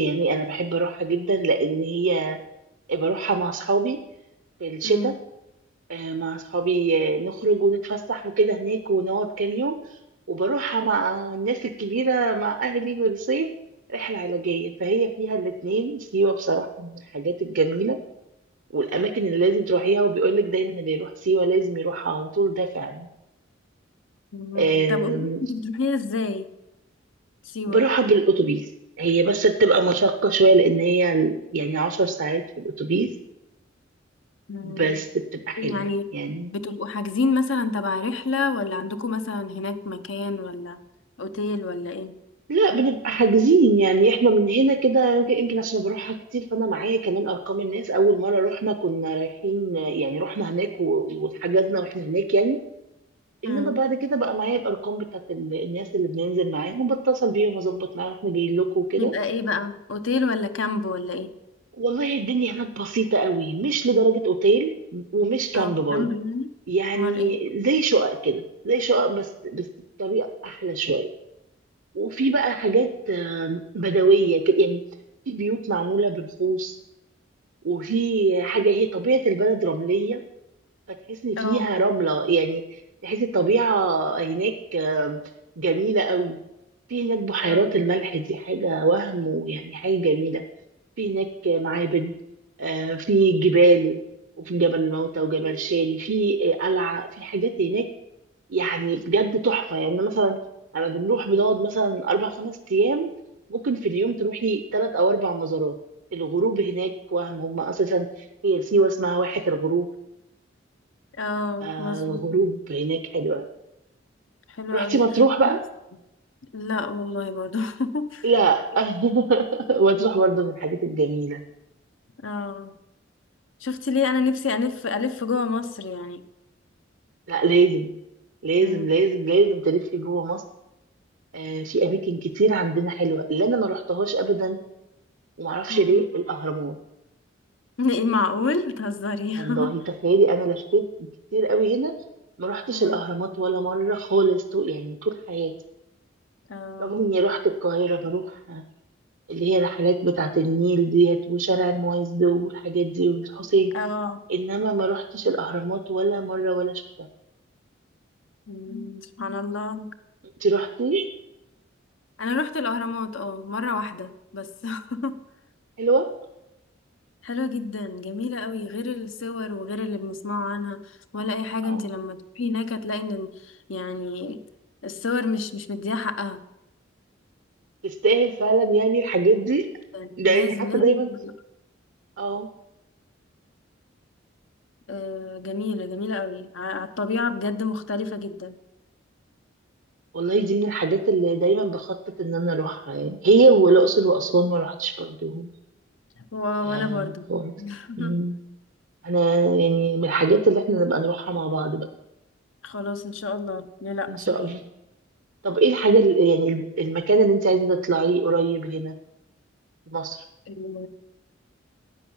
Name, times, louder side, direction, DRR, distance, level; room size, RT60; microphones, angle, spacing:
voice 1, 0.0-2.4 2.9-4.0 4.6-5.1 5.9-9.8 10.3-13.5 13.9-18.0 18.7-23.1 24.5-25.4 27.7-28.7 29.0-33.1 34.6-35.9 36.1-36.5 42.5-52.6 53.4-59.1 61.8-66.1 66.7-69.7 70.0-71.1 71.9-74.8 75.3-76.7 77.6-80.2 81.1-82.6 83.0-85.2 85.6-86.4 86.9-90.4 91.0-92.1 92.6-94.0 94.4-97.9 98.5-100.4 100.7-103.1 103.5-105.7 106.1-108.1 108.4-109.9 111.6-113.5 114.7-115.6 118.2-121.4 127.3-127.9 128.4-130.4 131.3-134.6 135.4-136.8 139.4-141.9 142.4-145.5 146.8-148.6 149.3-153.7 154.3-157.1 160.4-161.1 165.8-166.1 171.6-171.9 177.8-179.7 180.2-181.1 182.2-182.5 190.1-195.5 196.6-197.5 198.0-198.4 199.0-201.9 204.1-204.6 205.4-208.9 209.9-210.2, right 3 dB, 75° right, 8 dB, 0.7 m, -22 dB
voice 2, 4.8-5.2 24.3-26.5 27.4-27.9 34.5-35.0 35.6-36.1 36.5-40.8 41.2-42.2 53.4-53.7 59.0-61.3 65.5-66.5 67.0-67.3 81.4-81.7 87.4-87.7 111.2-112.4 114.5-115.0 115.4-115.5 116.5-118.2 122.2-122.7 123.6-126.2 128.6-128.9 135.7-136.0 137.8-139.8 142.7-143.0 146.5-147.0 153.7-154.2 158.5-159.9 162.2-165.2 167.2-170.8 171.1-173.3 173.7-174.4 174.8-176.4 179.9-181.2 184.9-188.6 196.3-197.3 197.6-198.1 202.6-204.5 210.5-210.9, left 4 dB, 80° left, 10 dB, 0.9 m, -28 dB
11.0 x 8.8 x 7.2 m, 0.90 s
head